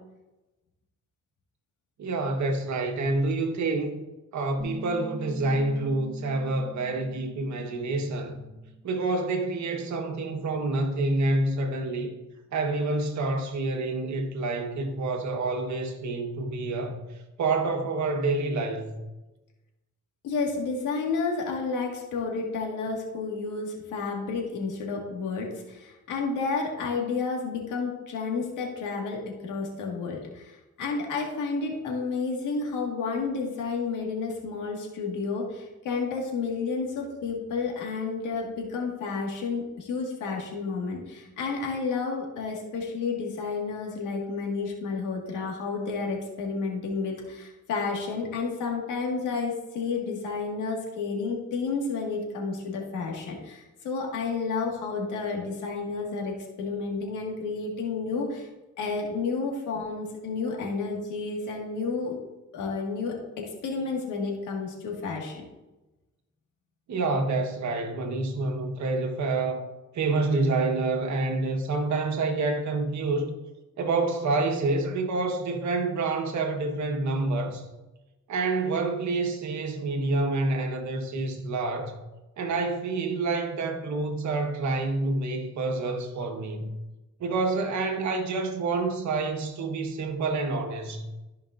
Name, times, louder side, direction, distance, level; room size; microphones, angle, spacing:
voice 1, 2.0-4.0 4.3-8.4 8.8-12.1 12.5-17.0 17.4-19.0 66.9-69.6 69.9-73.3 73.8-77.6 78.3-82.0 82.4-86.7 87.2-91.0, right 3 dB, 65° right, 1.4 m, -28 dB
Bass guitar, 4.6-8.9 9.2-10.8, equal, 35° right, 1.8 m, -45 dB
voice 2, 20.2-58.5 58.8-62.1 62.5-63.2 63.6-65.5, left 4 dB, 85° left, 1.9 m, -31 dB
13.5 x 5.3 x 2.6 m
cardioid pair, 90°, 30 cm